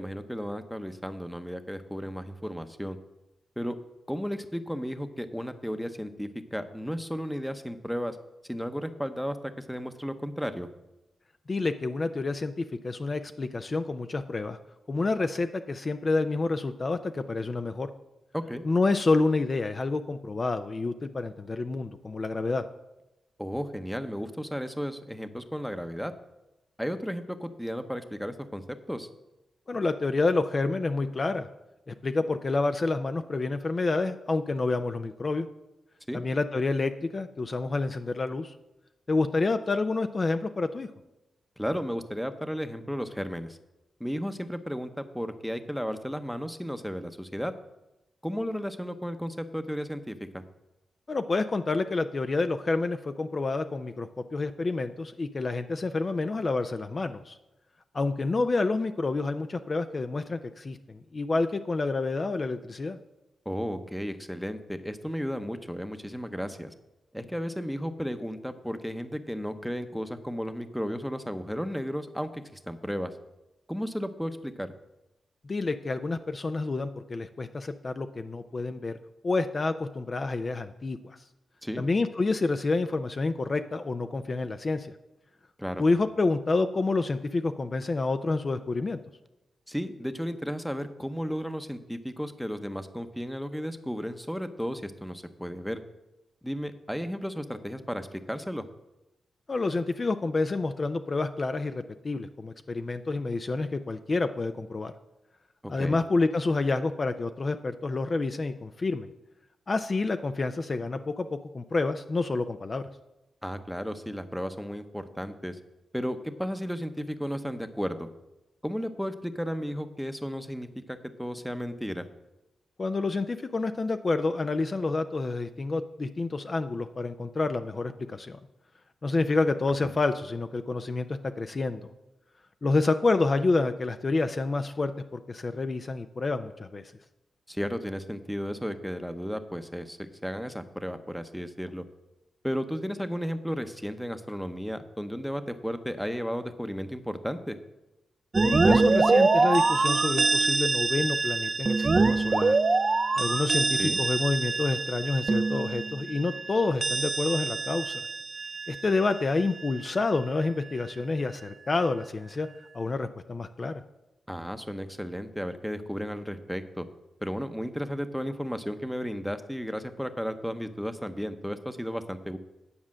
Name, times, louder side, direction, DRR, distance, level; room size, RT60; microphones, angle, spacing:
voice 1, 0.0-3.0 3.6-3.8 4.1-8.2 8.5-10.7 18.3-18.6 23.4-26.1 26.8-29.1 36.1-36.2 41.6-43.6 44.0-47.5 48.2-50.4 63.5-66.7 67.1-73.1 73.7-74.7 81.6-81.8 85.6-85.8 89.7-95.8 96.4-98.6 105.8-106.0 113.4-115.6 115.9-118.1 118.6-122.1 129.8-130.0 137.5-141.8 142.4-147.6 153.8-154.0 164.3-166.9 167.2-172.4, equal, ahead, 9 dB, 0.8 m, -34 dB
voice 2, 11.5-14.6 14.9-17.9 18.6-22.7 29.7-31.5 31.9-35.5 36.1-38.5 39.1-40.9 51.1-57.4 57.9-63.0 75.4-78.9 79.2-81.2 81.8-84.9 85.8-89.0 99.5-104.9 105.7-109.1 109.7-112.8 122.8-128.4 129.0-131.8 132.6-136.9 148.4-152.6 153.2-158.1 158.7-162.5 162.7-163.8, left 3 dB, 40° left, 8 dB, 0.5 m, -28 dB
sound 1, 148.3-159.9, right 3 dB, 35° right, 0.5 m, -25 dB
9.8 x 5.0 x 7.5 m, 0.95 s
cardioid pair, 70°, 0 cm